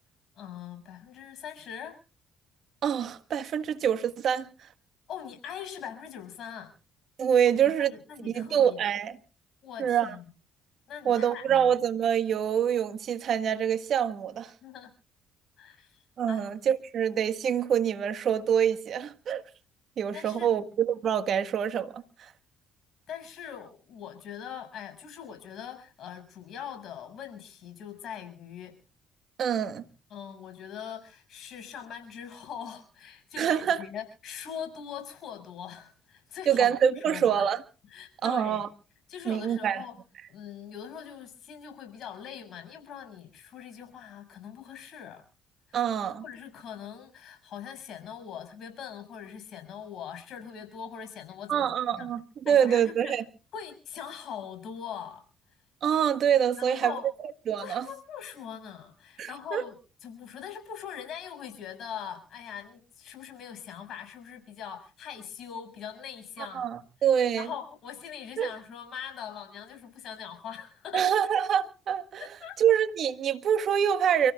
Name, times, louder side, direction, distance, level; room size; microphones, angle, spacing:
voice 1, 0.4-2.0 5.1-6.7 7.6-8.8 9.6-10.3 10.9-11.8 14.6-14.9 15.6-16.5 20.1-20.5 23.1-28.7 30.1-37.5 37.9-38.6 39.1-39.9 40.3-45.2 45.7-45.8 46.2-52.1 52.5-53.2 53.5-55.2 56.6-57.1 57.6-59.8 60.0-66.6 67.4-71.1 72.4-72.6, left 8 dB, 60° left, 6.9 m, -42 dB
voice 2, 2.8-4.7 7.2-7.9 8.2-9.2 9.8-10.2 11.0-14.5 16.2-19.4 20.0-22.3 29.4-29.8 33.4-33.8 36.5-37.6 38.2-38.7 39.3-39.8 45.7-46.2 51.5-52.2 52.5-53.2 55.8-57.0 57.5-57.8 59.2-59.6 66.5-67.5 68.4-68.5 70.9-72.3 72.6-74.3, right 8 dB, 60° right, 1.6 m, -26 dB
29.5 x 15.5 x 2.4 m
hypercardioid pair, 60°, 0 cm